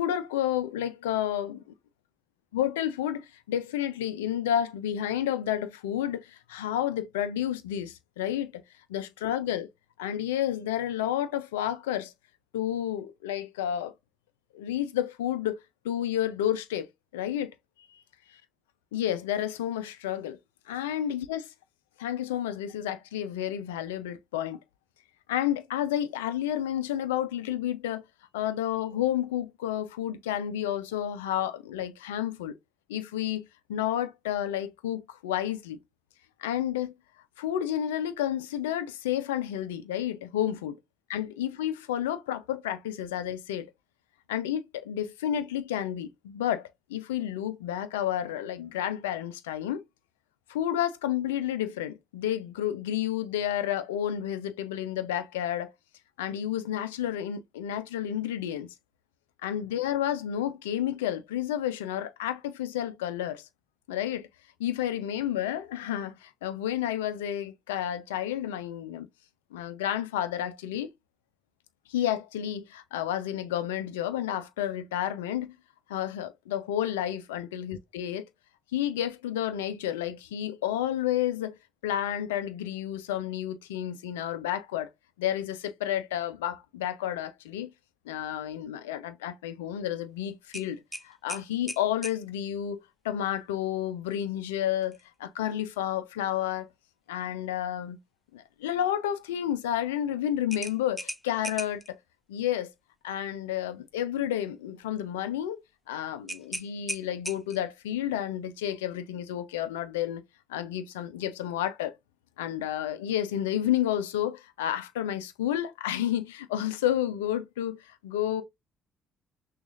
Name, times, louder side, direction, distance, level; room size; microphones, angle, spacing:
voice 1, 0.0-1.7 2.5-8.6 8.9-9.7 10.0-12.1 12.5-13.9 14.5-15.6 15.8-16.9 17.1-17.5 17.9-18.0 18.9-20.4 20.7-21.4 22.0-24.6 25.3-28.0 28.3-32.5 32.9-33.4 33.7-35.8 36.4-36.9 37.4-40.8 41.1-43.7 44.3-49.8 50.5-55.7 56.2-58.7 59.4-63.5 63.9-64.3 64.6-69.1 69.5-70.9 71.9-75.6 75.9-78.3 78.7-81.5 81.8-84.9 85.2-87.7 88.1-96.7 97.1-98.0 98.3-102.0 102.3-102.7 103.0-105.6 105.9-110.2 110.5-111.9 112.4-118.4, left 11 dB, 85° left, 0.5 m, -31 dB
sound 1, 90.5-92.2 94.8-95.1 95.5-95.6 100.5-101.9 106.3-107.7, equal, 5° right, 1.0 m, -38 dB
6.0 x 2.5 x 2.5 m
hypercardioid pair, 50°, 0 cm